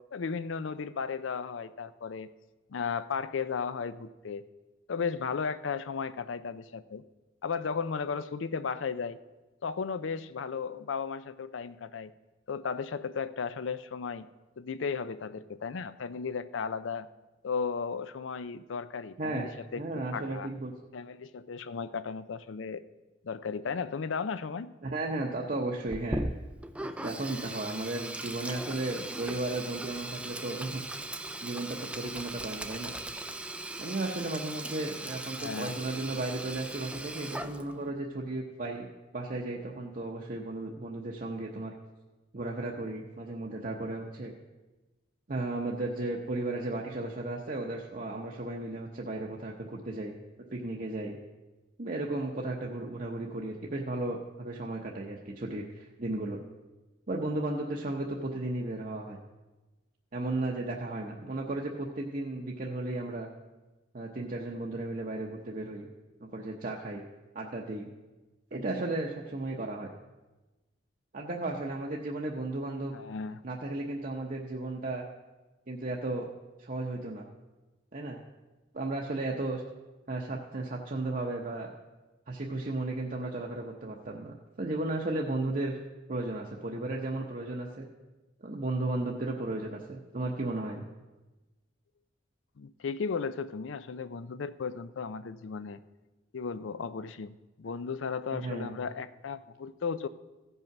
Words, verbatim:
বিভিন্ন নদীর পাড়ে যাওয়া হয়, তারপরে আহ পার্কে যাওয়া হয় ঘুরতে। তো বেশ ভালো একটা সময় কাটাই তাদের সাথেও। আবার যখন মনে করো ছুটিতে বাসায় যাই, তখনও বেশ ভালো, বাবা মার সাথেও টাইম কাটাই। তো তাদের সাথে তো একটা আসলে সময় তো দিতেই হবে তাদেরকে, তাই না? ফ্যামিলির একটা আলাদা তো সময় দরকারি, হ্যাঁ, ফ্যামিলির সাথে একটু হ্যাঁ, আসলে থাকা, ঠিক বলছো। ফ্যামিলির সাথে সময় কাটানো তো আসলে দরকারি, তাই না? তুমি দাও না সময়? হ্যাঁ, হ্যাঁ, তা তো অবশ্যই, হ্যাঁ। এখন দেখো আমাদের জীবনে আসলে পরিবারের লোকজন না থাকলে তো জীবনটা তো পরিপূর্ণতা পায় না, তাই না? আমি আসলে মাঝে মধ্যে এখন তো হ্যাঁ, পড়াশোনার জন্য বাইরে চলে আসছি বাসা থেকে, যখন মনে করো যে ছুটি পাই, বাসায় যাই, তখন তো অবশ্যই বন্ধু বন্ধুদের সঙ্গে তোমার ঘোরাফেরা করি মাঝে মধ্যে। তারপরে হচ্ছে আহ, আমাদের যে পরিবারের যে বাকি সদস্যরা আছে ওদের স- আমরা সবাই মিলে হচ্ছে বাইরে কোথাও একটা ঘুরতে যাই, পিকনিকে যাই, বা এরকম কোথাও একটা ঘুর- ঘোরাঘুরি করি আর কি। বেশ ভালোভাবে সময় কাটাই আর কি ছুটির দিনগুলো। আবার বন্ধু বান্ধবদের সঙ্গে তো প্রতিদিনই বের হওয়া হয়, এমন না যে দেখা হয় না। মনে করো যে প্রত্যেক দিন বিকেল হলেই আমরা আহ, তিন চারজন বন্ধুরা মিলে বাইরে ঘুরতে বের হই, মনে করো যে চা খাই, আড্ডা দিই। এটা আসলে সবসময় করা হয়। আর দেখো আসলে আমাদের জীবনে বন্ধু বান্ধব হ্যাঁ, না থাকলে কিন্তু আমাদের জীবনটা কিন্তু এত সহজ হইতো না, তাই না? আমরা আসলে এত আহ, স্বাচ্ছ- স্বাচ্ছন্দ্য ভাবে বা হাসি খুশি মনে কিন্তু আমরা চলাফেরা করতে পারতাম না। তো জীবনে আসলে বন্ধুদের প্রয়োজন আছে, পরিবারের যেমন প্রয়োজন আছে, বন্ধু বান্ধবদেরও প্রয়োজন আছে। তোমার কি মনে হয়? ঠিকই বলেছো তুমি, আসলে বন্ধুদের প্রয়োজন তো আমাদের জীবনে কি বলবো অপরিসীম। বন্ধু ছাড়া তো আসলে হ্যাঁ, আমরা একটা মুহূর্তও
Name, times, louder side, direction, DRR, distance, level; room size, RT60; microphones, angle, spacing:
voice 1, 0.1-2.3 2.7-4.4 4.9-7.0 7.4-9.2 9.6-12.1 12.5-14.3 14.6-17.1 17.4-20.5 20.9-22.8 23.2-24.7 35.4-36.2 72.9-73.4 92.6-95.8 96.3-100.1, left 5 dB, 85° left, 14 dB, 0.5 m, -35 dB
voice 2, 19.2-19.5 19.8-20.7 24.8-26.3 26.8-30.8 31.4-32.9 33.8-38.9 39.1-41.7 42.3-44.3 45.3-50.2 50.5-51.2 51.8-56.4 57.1-59.2 60.1-63.3 63.9-65.9 66.3-67.0 67.3-67.9 68.5-69.9 71.1-72.9 73.4-75.0 75.7-76.3 76.6-77.2 77.9-78.2 78.7-79.6 80.1-81.7 82.3-85.7 86.1-87.9 88.4-90.8 98.3-98.8, right 2 dB, 45° right, -1 dB, 0.8 m, -34 dB
Sink (filling or washing), 25.9-37.9, right 1 dB, 5° right, 0.4 m, -39 dB
15.0 x 5.5 x 5.9 m, 1.2 s
head